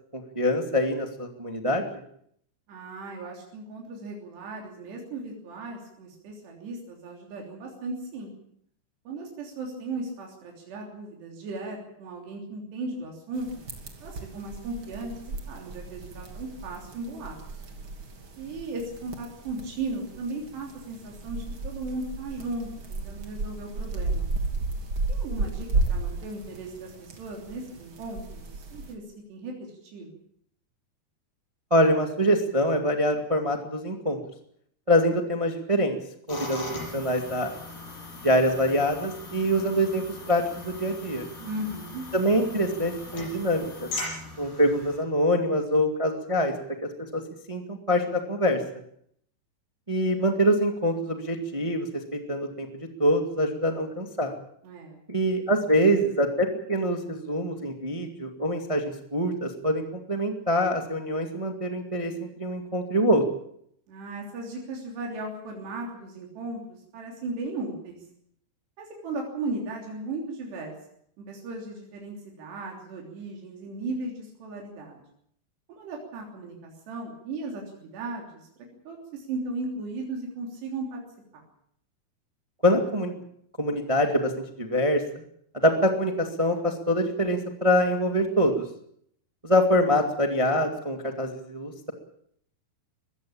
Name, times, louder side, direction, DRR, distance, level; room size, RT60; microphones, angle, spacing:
voice 1, 0.1-2.0 31.7-34.2 34.9-36.0 36.3-37.5 38.2-41.2 42.1-43.9 44.4-46.5 47.1-47.2 47.5-48.6 49.9-52.7 53.0-54.3 55.1-63.2 82.6-83.1 83.6-84.3 84.6-85.2 85.6-88.6 89.4-91.9, equal, 50° right, 4 dB, 0.3 m, -25 dB
voice 2, 2.7-8.3 9.1-13.5 14.0-17.6 18.4-24.3 25.1-29.0 29.3-29.5 29.8-30.2 41.4-42.1 54.6-55.0 63.9-68.0 68.8-70.7 71.3-75.0 75.7-78.5 78.9-81.0 81.3-81.4, right 2 dB, 85° right, 0 dB, 5.5 m, -36 dB
sound 1, 13.4-28.9, right 3 dB, 35° right, 2.9 m, -34 dB
sound 2, 36.3-45.0, left 2 dB, 70° left, 9.5 m, -39 dB
22.0 x 16.0 x 8.6 m, 0.70 s
omnidirectional pair, 4.7 m